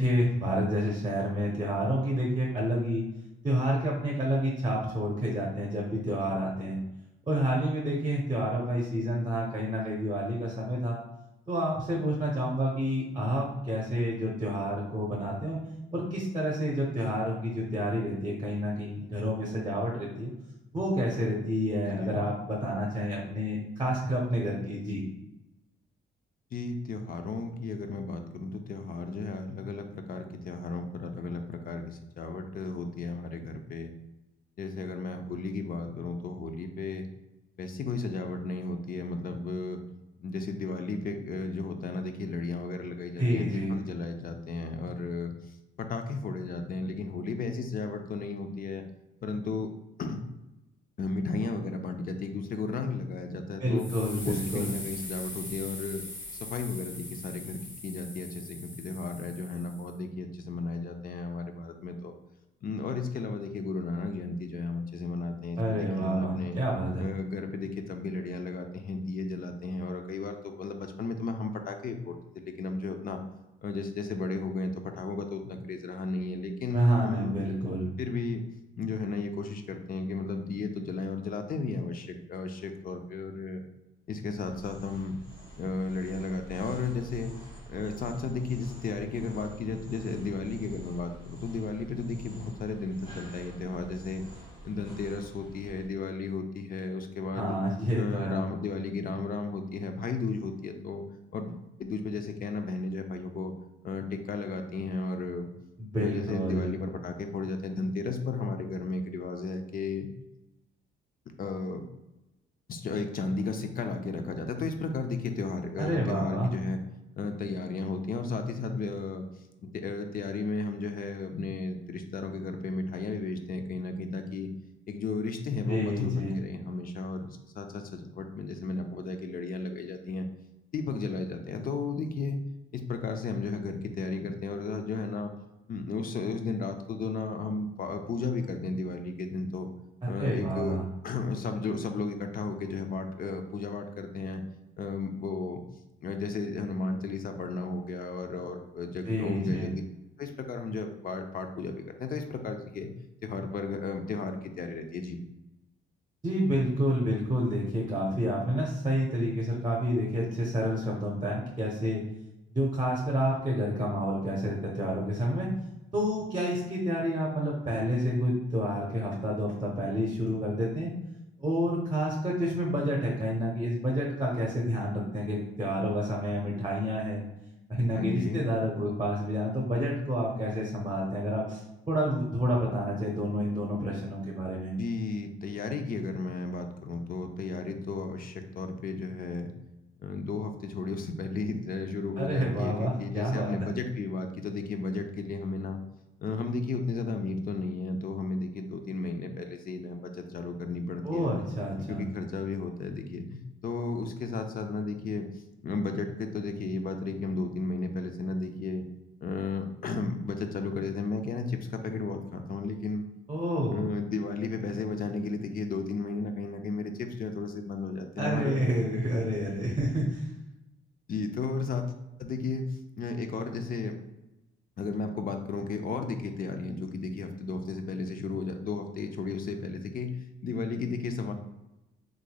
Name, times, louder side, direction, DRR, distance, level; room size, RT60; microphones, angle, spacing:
voice 1, 0.0-3.0 3.4-6.8 7.3-11.0 11.5-15.6 15.9-20.3 20.7-25.0 43.2-43.8 53.6-54.7 65.6-67.0 76.7-77.9 97.3-98.4 105.9-106.7 115.8-116.5 125.7-126.3 140.0-140.8 149.1-149.7 156.2-162.0 162.5-165.5 165.9-170.9 171.4-177.3 177.7-181.6 181.9-184.7 192.2-193.7 201.0-202.0 213.3-213.8 218.2-220.3, equal, 20° right, -2 dB, 0.8 m, -29 dB
voice 2, 21.8-22.2 26.5-33.9 34.6-37.1 37.6-39.8 40.2-45.3 45.8-48.8 49.2-49.7 50.0-50.2 51.0-53.9 54.2-56.0 56.5-62.1 62.6-66.6 67.0-73.2 73.6-77.4 78.0-78.4 78.8-83.6 84.1-85.2 85.6-87.3 87.7-94.2 94.6-97.6 98.0-101.0 101.3-103.5 103.8-105.5 105.9-110.1 111.4-111.8 112.7-116.8 117.2-119.2 119.6-124.5 124.9-127.3 127.6-130.2 130.7-132.4 132.7-135.3 135.7-139.7 140.0-140.8 141.0-144.4 144.8-145.6 146.0-149.8 150.2-152.9 153.2-155.2 177.9-178.4 184.8-189.5 190.0-195.8 196.2-201.3 201.8-205.3 205.6-208.8 209.2-213.0 213.7-218.6 221.1-221.8 222.2-222.7 223.0-223.9 224.8-230.1 230.4-231.3, left 4 dB, 45° left, 6 dB, 0.5 m, -34 dB
sound 1, 53.8-59.9, left 2 dB, 80° left, 1.3 m, -41 dB
sound 2, 84.4-95.9, right 1 dB, 20° left, 1.2 m, -47 dB
3.8 x 3.1 x 2.2 m, 0.94 s
cardioid pair, 90°, 20 cm